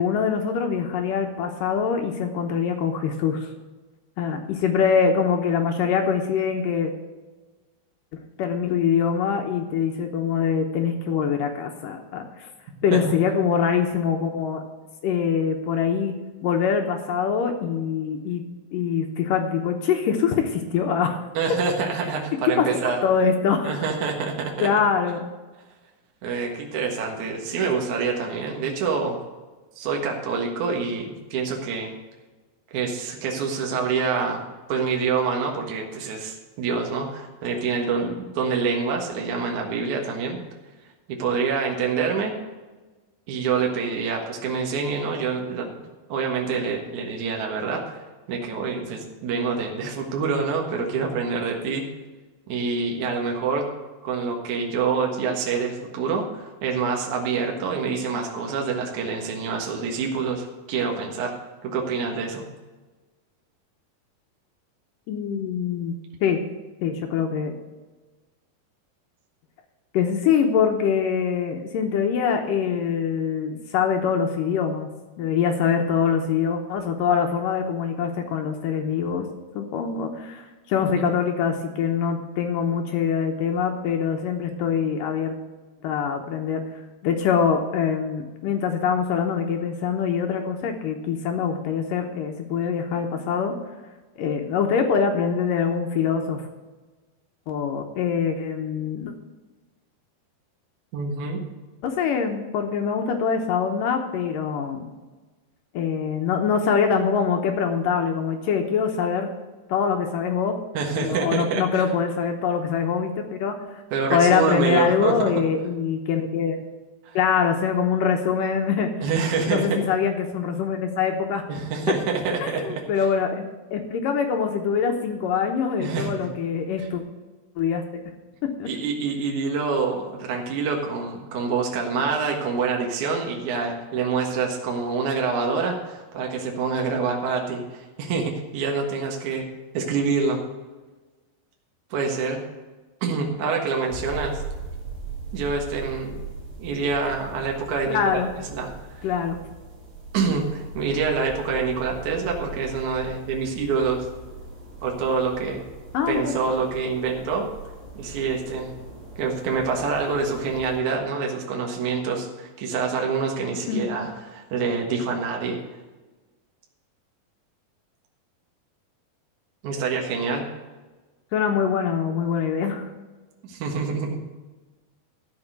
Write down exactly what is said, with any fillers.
uno de nosotros viajaría al pasado y se encontraría con Jesús. Ah, y siempre como que la mayoría coincide en que termina tu idioma y te dice como de tenés que volver a casa. Ah, pero sería como rarísimo, como eh, por ahí volver al pasado y, y, y fíjate, tipo, che, Jesús existió. Ah, ¿qué Para pasó con empezar. todo esto? Claro. Eh, qué interesante. Sí me gustaría también. De hecho, soy católico y pienso que, que es- Jesús sabría pues mi idioma, ¿no? Porque pues, es Dios, ¿no? Eh, tiene el don, don de lengua, se le llama en la Biblia también. Y podría entenderme y yo le pediría pues que me enseñe, ¿no? Yo la- obviamente le, le diría la verdad de que hoy pues vengo de, de futuro, ¿no? Pero quiero aprender de ti y, y a lo mejor con lo que yo ya sé del futuro es más abierto y me dice más cosas de las que le enseñó a sus discípulos, quiero pensar. ¿Tú qué opinas de eso? Y sí, sí, yo creo que, que sí, porque sí, en teoría él sabe todos los idiomas, debería saber todos los idiomas o toda la forma de comunicarse con los seres vivos, supongo. Yo no soy Ujú. católica, así que no tengo mucha idea del tema, pero siempre estoy abierta a aprender. De hecho, eh, mientras estábamos hablando me quedé pensando y otra cosa que quizá me gustaría hacer, eh, si pudiera viajar al pasado, eh, me gustaría poder aprender de algún filósofo. eh, Ujú. No sé, porque me gusta toda esa onda, pero eh, no, no sabría tampoco como qué preguntarle, como, che, quiero saber todo lo que sabes vos, pero, o no, no creo poder saber todo lo que sabes vos, ¿viste? Pero Pero poder aprender resúmemelo. algo eh, y que me quede, claro, hacer como un resumen. No sé si sabían que es un resumen de esa época, pero bueno, eh, explícame como si tuvieras cinco años de todo lo que estudiaste. Y, y- y- y dilo tranquilo, con, con voz calmada y con buena dicción, y ya le muestras como una grabadora para que se ponga a grabar para ti y ya no tengas que escribirlo. Puede ser. Ahora que lo mencionas, yo este, mm, iría a la época de Nikola Claro, Tesla. claro. Me iría a la época de Nikola Tesla porque es uno de, de mis ídolos por todo lo que Ah, mira. pensó, lo que inventó. Y sí, este, que, que me pasara algo de su genialidad, ¿no? De sus conocimientos, quizás algunos que ni Mm. siquiera le dijo a nadie. Estaría genial. Suena muy buena, muy buena idea.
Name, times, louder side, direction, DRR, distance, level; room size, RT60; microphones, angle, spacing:
voice 1, 0.0-3.5 4.2-6.9 8.4-12.5 12.8-14.6 15.0-16.2 16.4-18.4 18.7-21.2 22.4-22.7 23.0-23.8 24.6-25.3 65.1-65.9 66.2-66.4 66.8-67.5 69.9-74.9 75.2-79.3 79.6-85.4 85.8-86.6 87.0-93.6 94.2-96.4 97.5-99.1 101.8-104.9 105.7-109.3 109.7-110.6 111.0-113.8 114.1-116.6 117.2-118.9 119.3-121.4 121.9-122.0 122.4-123.4 123.7-127.0 127.6-128.0 128.4-128.7 147.9-148.3 149.0-149.4 155.9-156.3 163.7-163.9 171.3-172.9, left 7 dB, 70° left, 4 dB, 2.2 m, -24 dB
voice 2, 21.3-23.0 23.6-24.7 26.2-29.2 29.8-31.9 32.7-34.4 34.7-40.4 41.2-42.3 43.3-45.7 46.1-51.8 52.5-53.7 54.0-61.3 61.6-62.5 80.9-81.1 100.9-101.4 110.7-111.9 113.9-115.3 117.0-117.2 119.0-119.8 121.5-122.8 125.8-126.3 128.7-139.5 139.7-140.4 141.9-142.4 143.0-144.4 145.3-146.2 146.6-148.2 148.5-149.1 150.1-154.1 154.8-155.6 156.1-157.5 158.0-158.7 159.2-165.6 169.6-170.4 173.5-174.2, right 5 dB, 60° right, 1 dB, 2.4 m, -26 dB
sound 1, 143.9-160.8, right 3 dB, 30° right, 2.5 m, -39 dB
13.5 x 5.4 x 7.9 m, 1.3 s
omnidirectional pair, 4.7 m